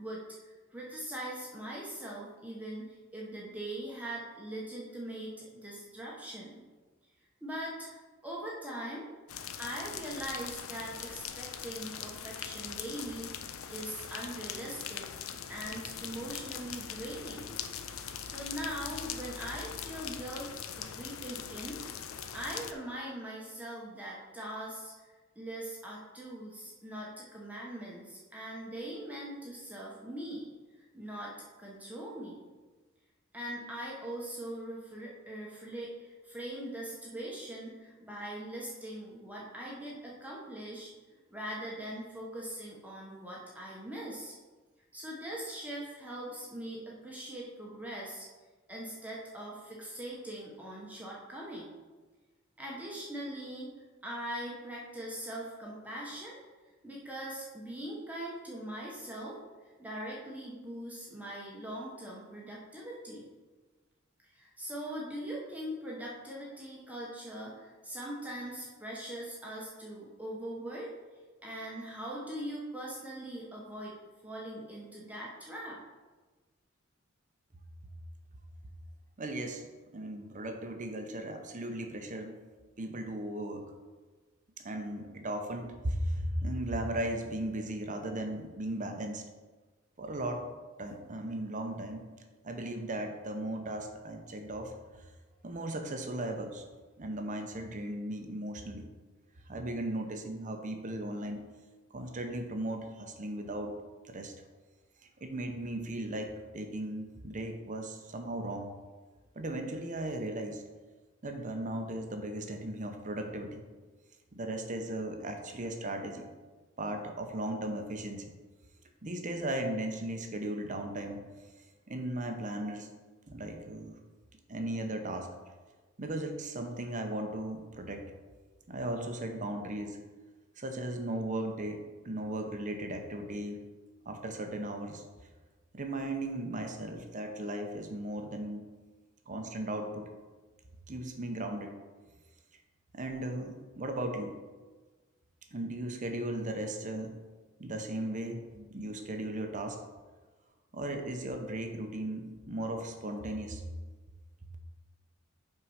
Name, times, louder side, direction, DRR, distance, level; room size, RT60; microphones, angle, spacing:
voice 1, 0.0-6.6 7.4-8.0 8.2-9.1 9.6-15.1 15.5-17.5 18.0-21.8 22.3-31.3 31.6-32.5 33.3-44.3 44.9-48.2 48.7-51.7 52.6-53.7 54.0-56.4 56.8-63.2 64.2-70.9 71.4-73.9 74.2-75.8, right 1 dB, 10° right, -5 dB, 1.0 m, -41 dB
sound 1, 9.3-22.7, left 8 dB, 80° left, 0.5 m, -41 dB
voice 2, 79.2-79.6 79.9-82.3 82.8-83.7 84.6-89.2 90.0-90.5 90.8-92.1 92.4-94.7 95.4-96.6 97.0-98.9 99.5-101.4 101.9-103.8 104.1-104.3 105.2-108.7 109.4-110.6 111.2-113.6 114.3-116.3 116.8-118.3 119.0-121.2 121.9-122.9 123.3-123.9 124.5-125.3 126.0-128.1 128.7-130.0 130.6-133.6 134.1-135.0 135.7-138.7 139.3-140.1 140.9-141.8 142.9-144.4 145.5-147.2 147.6-149.8 150.7-153.7, right 1 dB, 40° right, 5 dB, 0.8 m, -36 dB
5.7 x 4.7 x 5.5 m, 1.3 s
head